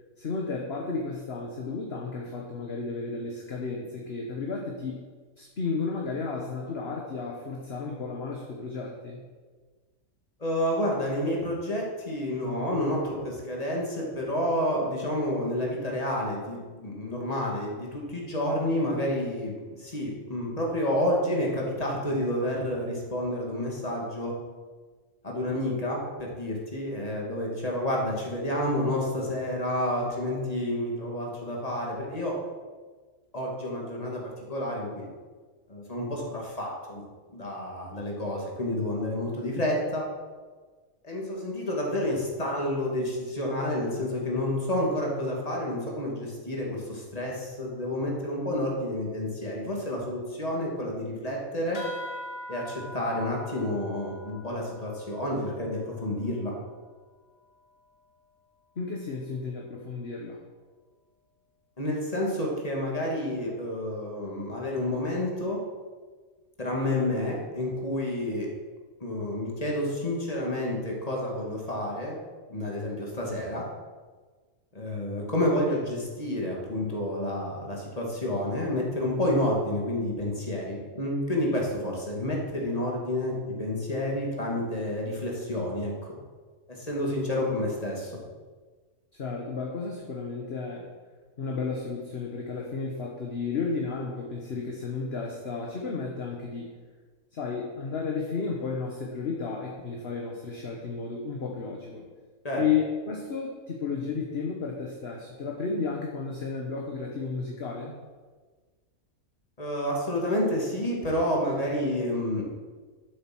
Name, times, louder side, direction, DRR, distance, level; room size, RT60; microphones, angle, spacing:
voice 1, 0.2-5.0 5.4-9.2 58.8-60.4 89.1-90.9 91.4-96.7 97.3-102.1 102.6-107.9, left 5 dB, 45° left, 0 dB, 1.5 m, -33 dB
voice 2, 10.4-24.4 25.2-32.4 33.3-35.1 35.7-37.0 37.3-40.0 41.0-51.8 52.5-56.5 61.8-65.6 66.6-68.5 69.0-72.2 72.5-73.6 74.7-85.9 86.7-88.1 102.4-102.6 109.6-112.5, left 1 dB, 25° left, -2 dB, 2.6 m, -29 dB
sound 1, 51.7-56.7, left 1 dB, 60° left, 2.1 m, -43 dB
11.5 x 8.1 x 6.2 m, 1.4 s
omnidirectional pair, 1.6 m